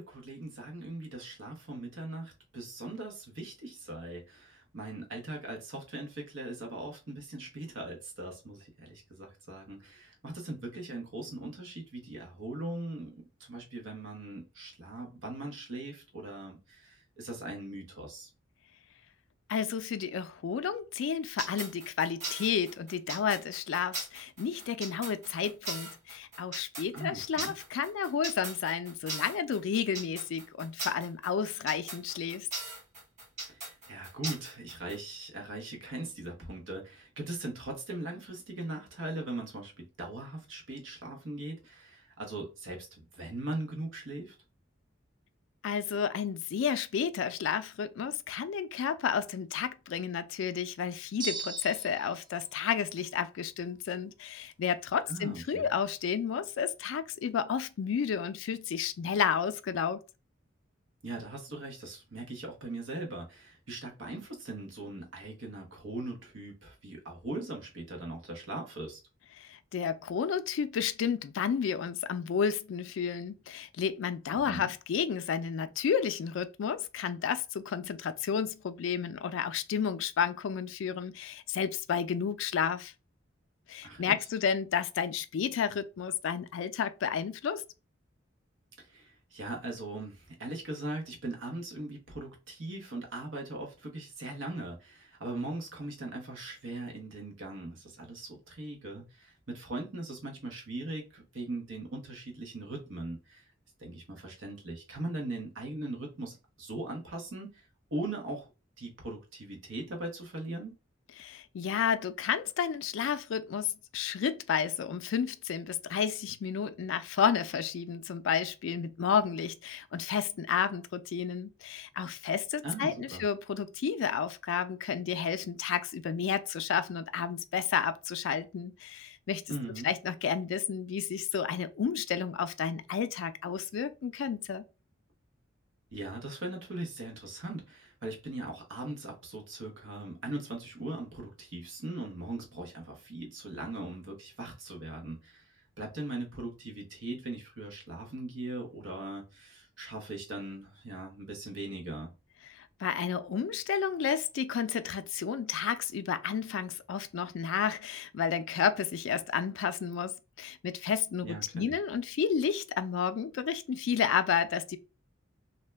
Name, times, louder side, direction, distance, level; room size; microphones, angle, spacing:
voice 1, 0.0-18.3 26.9-27.5 33.5-44.3 55.1-55.7 61.0-69.0 74.3-74.7 83.8-84.2 88.8-103.4 103.8-108.5 108.8-110.7 122.6-123.2 129.5-129.9 135.9-152.1 161.2-161.7, right 2 dB, 80° right, 1.0 m, -40 dB
voice 2, 19.5-32.5 45.6-60.0 69.4-82.9 83.7-87.6 111.2-129.4 129.8-134.6 152.5-164.8, left 7 dB, 75° left, 0.3 m, -31 dB
sound 1, 21.4-35.0, right 2 dB, 40° right, 1.5 m, -39 dB
sound 2, 51.2-52.2, right 5 dB, 25° right, 0.7 m, -37 dB
2.7 x 2.2 x 3.2 m
head